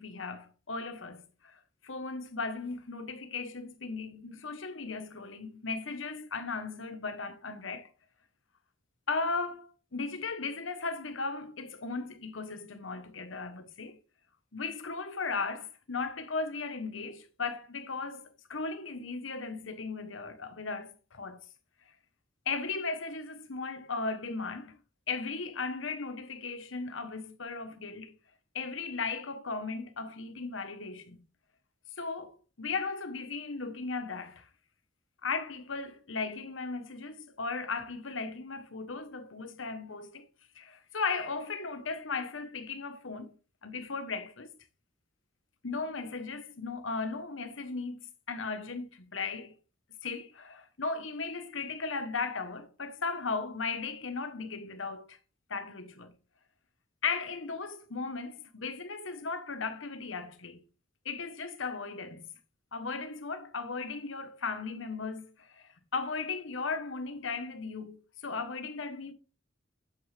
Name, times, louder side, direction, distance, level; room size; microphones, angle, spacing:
voice 1, 0.0-7.9 9.1-14.0 14.5-21.4 22.4-24.8 25.1-28.1 28.5-31.2 32.0-34.5 35.2-40.3 40.5-43.3 43.6-44.5 45.6-49.5 50.0-55.2 55.5-56.1 57.0-60.6 61.0-62.3 62.7-69.1, left 4 dB, 85° left, 1.3 m, -36 dB
9.6 x 7.8 x 3.5 m
head